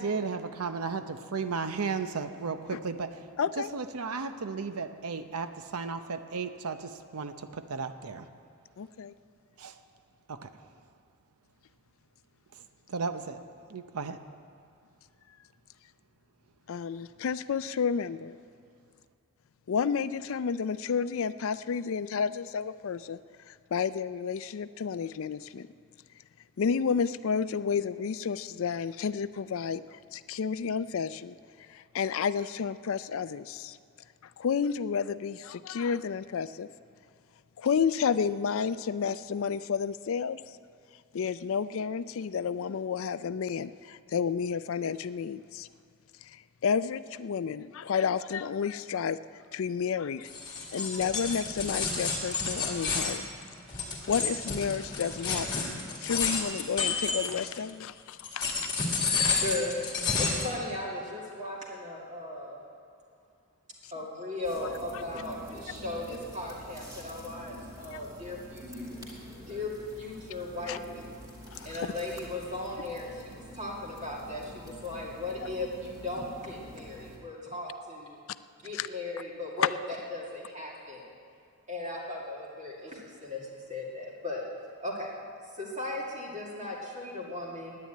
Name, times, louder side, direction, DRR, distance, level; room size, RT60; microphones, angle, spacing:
voice 1, 0.0-3.2 3.6-8.3 9.6-9.8 10.3-10.5 12.9-13.4 13.7-14.2, right 4 dB, 80° right, 9 dB, 0.7 m, -34 dB
voice 2, 3.4-3.7 8.8-9.1 16.7-18.4 19.7-23.2 23.5-25.7 26.6-31.3 31.7-33.8 34.4-36.7 37.6-40.4 41.1-45.7 46.2-49.2 49.5-50.3 50.7-53.3 54.1-55.7 56.0-58.7 59.2-59.4 63.8-63.9 67.9-68.0 70.7-70.8 71.5-71.6 78.7-78.9 79.6-79.7, left 6 dB, 65° left, 15 dB, 0.4 m, -31 dB
sound 1, 50.2-57.7 58.2-60.5, left 4 dB, 20° left, 1.9 m, -30 dB
voice 3, 59.2-62.6 63.9-69.0 69.5-71.1 71.6-78.2 78.6-81.1 81.7-84.4 84.8-85.1 85.5-87.8, left 2 dB, 30° right, -4 dB, 2.4 m, -37 dB
sound 2, 64.4-77.2, equal, 15° right, 2.6 m, -46 dB
10.5 x 9.7 x 9.1 m, 2.4 s
head